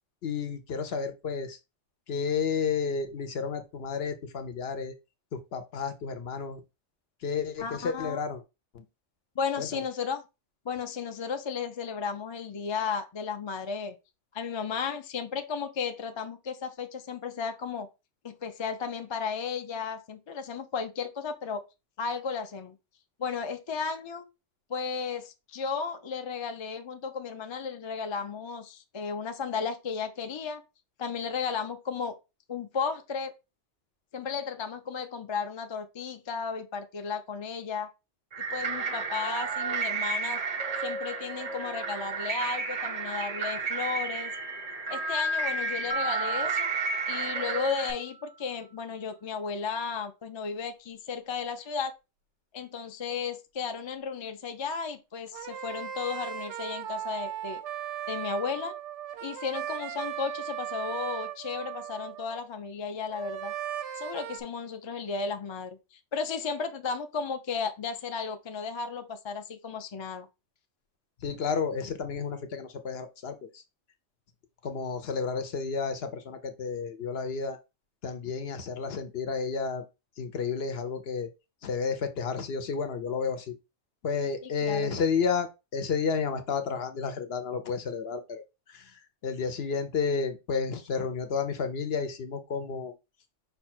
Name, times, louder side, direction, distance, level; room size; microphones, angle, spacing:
voice 1, 0.2-1.6 2.1-4.9 5.3-6.6 7.2-8.4 8.7-8.8 9.6-9.8 71.2-73.6 74.6-77.6 78.0-79.8 80.2-81.3 81.6-83.5 84.0-85.5 85.7-88.4 88.7-92.9, left 5 dB, 60° left, 0.9 m, -31 dB
voice 2, 7.6-8.2 9.4-10.2 10.6-14.0 14.3-17.9 18.2-21.6 22.0-22.8 23.2-24.2 24.7-30.6 31.0-32.2 32.5-33.3 34.1-37.9 38.5-40.4 40.8-44.3 44.9-46.7 47.1-51.9 52.5-57.6 58.1-58.7 59.2-63.5 63.9-70.3 84.4-84.9, left 5 dB, 40° left, 0.4 m, -34 dB
sound 1, 38.3-47.9, right 4 dB, 40° right, 0.6 m, -32 dB
Mallet percussion, 45.9-48.3, right 3 dB, 85° left, 1.0 m, -35 dB
sound 2, 55.3-62.4 63.1-64.4, right 10 dB, 85° right, 0.9 m, -37 dB
5.2 x 2.3 x 4.3 m
omnidirectional pair, 1.2 m